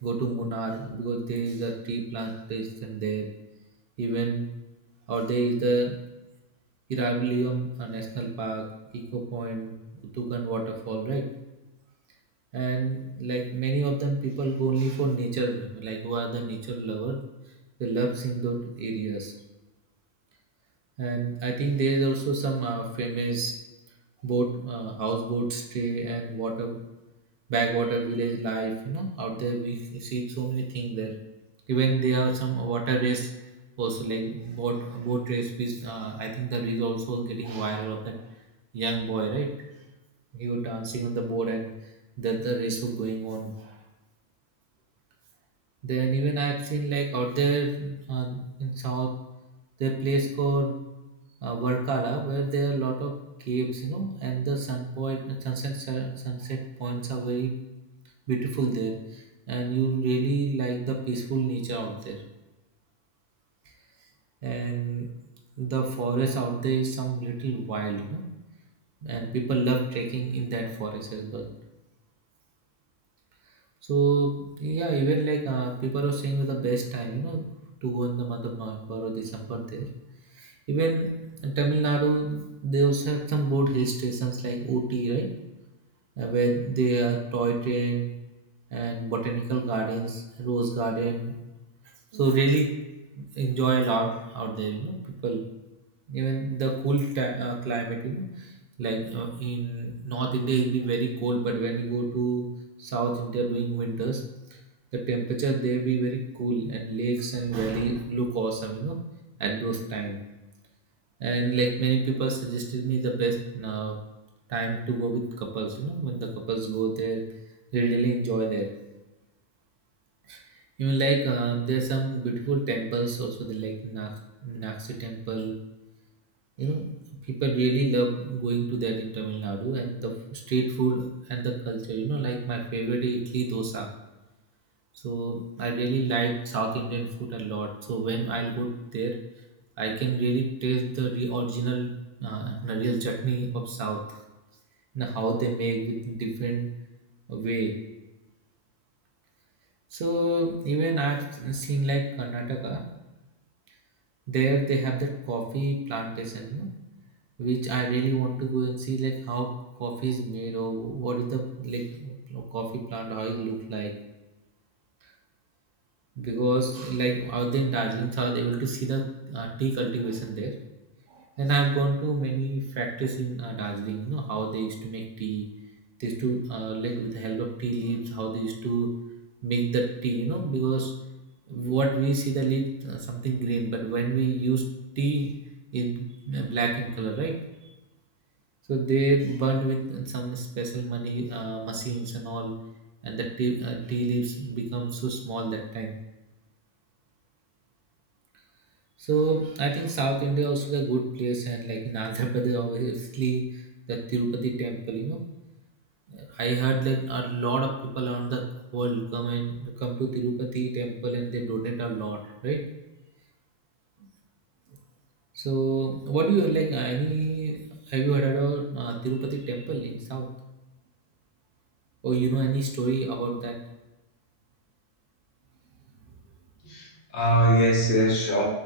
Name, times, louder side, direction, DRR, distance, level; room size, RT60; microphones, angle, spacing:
voice 1, 0.0-3.3 4.0-4.5 5.1-6.0 6.9-8.7 8.9-9.7 10.1-11.2 12.5-17.2 17.8-19.3 21.0-23.6 24.2-26.8 27.5-31.2 31.7-33.3 33.8-38.1 38.7-39.5 40.3-41.7 42.2-43.8 45.8-49.1 49.8-50.7 51.4-53.1 53.5-57.6 58.3-62.2 64.4-65.1 65.6-68.2 69.0-71.5 73.9-77.5 77.8-79.9 80.3-81.1 81.4-85.3 86.2-88.1 88.7-91.3 92.1-92.7 93.1-95.4 96.1-98.5 98.8-102.5 102.8-104.2 104.5-104.6 104.9-109.0 109.4-110.2 111.2-114.0 114.5-117.2 117.7-118.7 120.3-120.4 120.8-124.1 124.4-125.5 126.6-126.9 127.3-133.9 135.0-139.2 139.8-144.2 144.9-146.7 147.3-147.7 149.9-152.8 154.3-156.7 157.4-159.5 159.8-163.9 166.2-170.6 171.1-175.5 176.0-178.9 179.4-180.9 181.5-184.6 185.0-185.3 185.7-187.3 187.6-187.7 188.7-192.5 193.0-195.9 199.0-205.2 206.1-208.4 208.7-212.6 215.3-217.6 217.9-220.3 222.0-223.6, right 4 dB, 70° right, 2 dB, 0.5 m, -28 dB
voice 2, 226.6-228.4, right 1 dB, 65° left, -3 dB, 1.3 m, -22 dB
6.5 x 2.6 x 2.3 m, 1.0 s
omnidirectional pair, 1.5 m